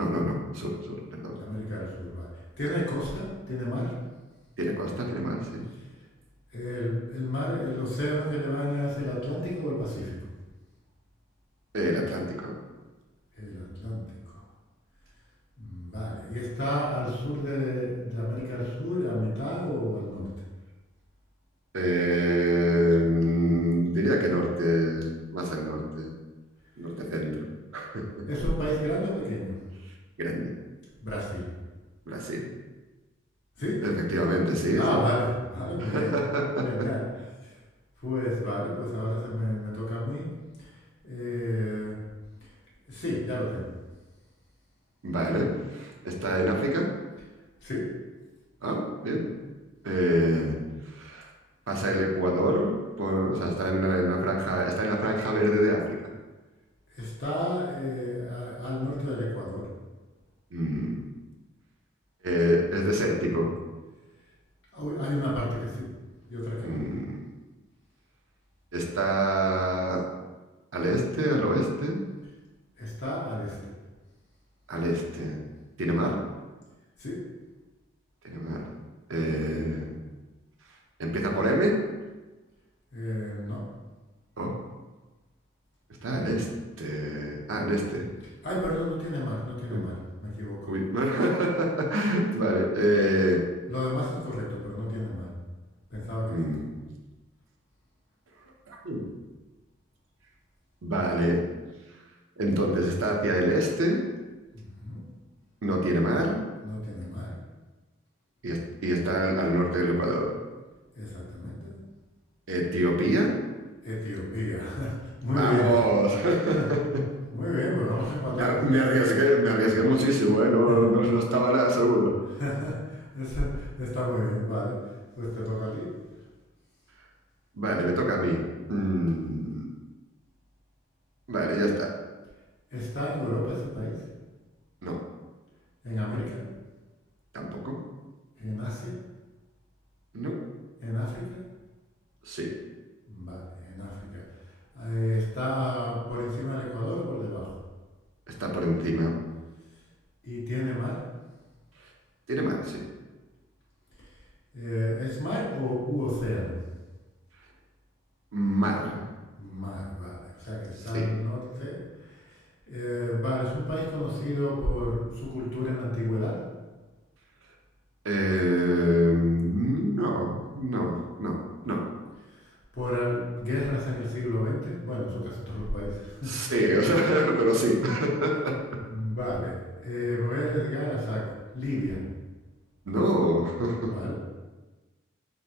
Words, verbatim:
No, no, no, sur, sur, perdón. América del Sur, vale. ¿Tiene costa? ¿Tiene mar? Tiene costa, tiene mar, sí. ¿El, el mar, el océano que le baña es el Atlántico o el Pacífico? El Atlántico. El Atlántico. Vale. ¿Y está al sur de, de América del Sur, a mitad o al norte? Eh, diría que norte, más al norte. Norte centro. ¿Es un país grande o pequeño? Grande. Brasil. Brasil. ¿Sí? Efectivamente, sí. Ah, vale. vale. Pues vale, pues ahora se me, me toca a mí. Eh, sí, ya lo tengo. Vale. ¿Está en África? Sí. Ah, bien. Eh, ¿Pasa el Ecuador? Por, o sea, está en, en, la franja, ¿está en la franja verde de África? Está eh, al norte del Ecuador. Mm. Eh, ¿Es desértico? Hay una parte que sí, y otra que no. Mm. ¿Está al este, al oeste? Está al este. Al este. ¿Tiene mar? Sí. Tiene mar. Eh, ¿Empieza por M? Eh, no. Oh. Está al este. Ah, al este. Ay, perdón, no tiene mar, no tiene mar. Me equivoco. Uy, bueno. Vale. Eh... Lo demás es correcto, pero no tiene mar. Pensaba que... Mm. Vale. Entonces está hacia el este. No tiene mar. No tiene mar. Y, y está al norte del Ecuador. Exactamente. ¿Etiopía? Etiopía. Muy ¡Vamos! Bien. Muy bien, pues vamos a empatar. Me arriesgué, me arriesgué muchísimo, ¿eh? No, no, no estaba nada seguro. Está muy bien, vale. Pues te toca a ti. Vale, me toca a mí. Mm. Vale, ya está. ¿Está en Europa ese país? No. ¿En América? Tampoco. ¿En Asia? No. ¿En África? Sí. Vale, en África. ¿Está por encima del Ecuador o por debajo? Está por encima. ¿Y tiene mar? Tiene mar, sí. Eh, ¿Es mar o u océano? Mar. Mar, vale. O sea que está sí. Al norte. Eh, vale, ¿es un país conocido por su cultura en la antigüedad? Eh, no, no, no, no. ¿Por guerras en el siglo veinte? Bueno, eso casi todos los países. Sí, o sea, pero sí. Vale, eh, voy a arriesgar a saco. Libia. No. Vale.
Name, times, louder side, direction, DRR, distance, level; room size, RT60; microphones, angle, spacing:
voice 1, 0.0-1.4 4.6-5.6 11.7-12.5 21.7-26.1 26.8-27.5 27.7-28.2 30.2-30.5 32.1-32.5 33.8-35.0 35.8-36.9 45.0-46.9 48.6-49.3 49.8-50.6 50.9-51.3 51.7-56.0 60.5-61.0 62.2-63.5 66.6-67.2 68.7-70.0 70.7-72.0 74.7-75.4 75.8-76.2 78.2-78.6 79.1-79.9 81.0-81.8 84.4-84.6 86.0-86.5 86.8-88.1 89.7-89.8 90.7-93.4 96.3-96.7 98.7-99.1 100.8-101.4 102.4-104.0 105.6-106.4 108.4-110.4 112.5-113.3 115.3-117.0 118.3-122.1 127.6-128.4 128.7-129.7 131.3-131.9 134.8-135.0 137.3-137.8 140.1-140.4 142.3-142.5 148.3-149.2 152.3-152.8 158.3-159.0 160.9-161.1 168.0-171.4 171.6-171.8 176.3-178.6 182.9-183.9, equal, 90° right, 0 dB, 0.7 m, -26 dB
voice 2, 1.4-2.3 2.6-3.9 6.5-10.1 13.3-14.0 15.6-20.3 28.3-29.5 31.0-31.5 33.6-33.8 34.7-36.2 36.6-37.0 38.0-40.3 41.0-42.0 42.9-43.7 47.6-47.9 56.9-59.7 64.7-65.9 66.3-66.8 72.8-73.7 77.0-77.2 82.9-83.6 88.4-89.9 90.2-90.6 93.7-95.3 95.9-96.4 104.5-105.0 106.6-107.3 111.0-111.7 113.8-115.7 116.5-116.6 117.3-118.8 120.7-120.8 122.4-124.8 125.2-125.9 132.7-134.0 135.8-136.5 138.4-139.0 140.8-141.4 143.1-144.2 144.7-147.5 150.2-151.0 154.5-156.6 159.4-161.8 162.7-166.4 172.7-176.3 178.8-182.0 183.8-184.1, left 1 dB, 60° left, -7 dB, 1.3 m, -31 dB
3.8 x 3.3 x 2.9 m, 1.2 s
head